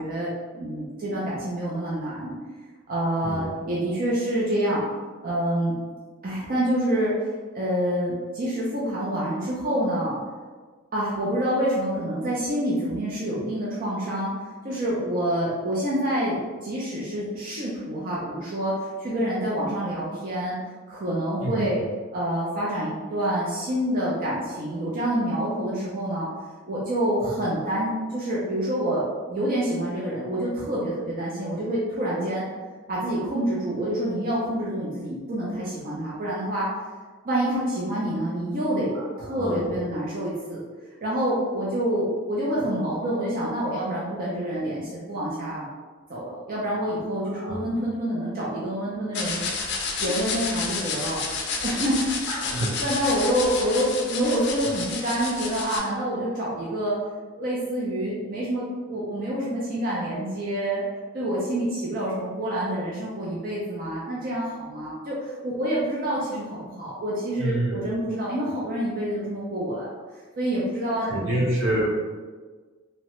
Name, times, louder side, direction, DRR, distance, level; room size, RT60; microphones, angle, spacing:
voice 1, 0.0-2.3 2.9-4.9 5.2-5.7 6.2-7.3 7.5-10.2 10.9-14.3 14.6-20.6 20.9-21.8 22.1-26.3 26.7-29.0 29.3-32.4 32.9-36.7 37.2-40.6 41.0-45.7 46.1-51.2 51.6-57.0 57.3-60.8 61.1-69.9 70.4-71.4, right 1 dB, 45° right, -7 dB, 0.5 m, -27 dB
voice 2, 39.3-39.7 47.3-47.6 52.3-52.8 67.4-67.8 71.0-71.9, right 1 dB, 80° right, -6 dB, 1.0 m, -27 dB
sound 1, 49.1-55.8, left 4 dB, 55° left, 0.4 m, -30 dB
2.8 x 2.2 x 3.0 m, 1.4 s
head